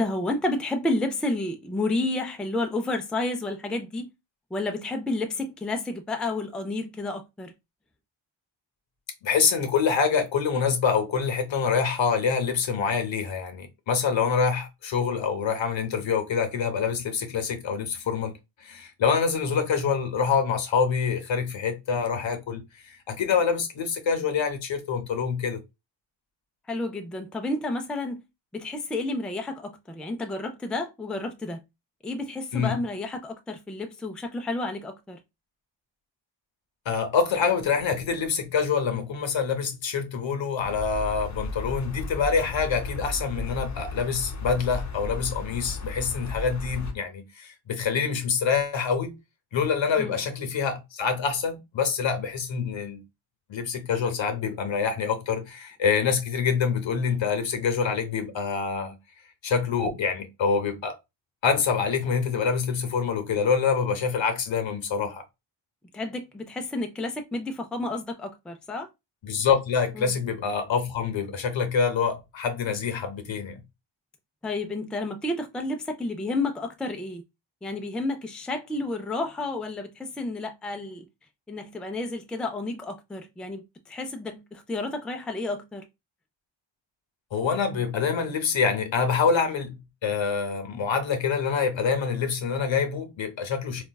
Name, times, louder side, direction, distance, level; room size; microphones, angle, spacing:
voice 1, 0.0-4.1 4.5-7.5 26.7-28.2 28.5-31.6 32.0-35.2 50.0-50.2 65.9-68.9 70.0-70.1 74.4-77.2 77.6-81.1 81.5-83.6 83.9-85.8, left 2 dB, ahead, 0.4 m, -31 dB
voice 2, 9.2-18.3 18.6-25.6 32.5-32.8 36.9-49.2 49.5-53.0 53.5-59.0 59.4-61.0 61.4-65.2 69.2-73.6 87.3-93.8, left 6 dB, 70° left, 0.8 m, -26 dB
sound 1, 40.6-46.9, left 2 dB, 35° left, 0.6 m, -35 dB
4.3 x 2.4 x 2.2 m
wide cardioid pair, 140°, 47 cm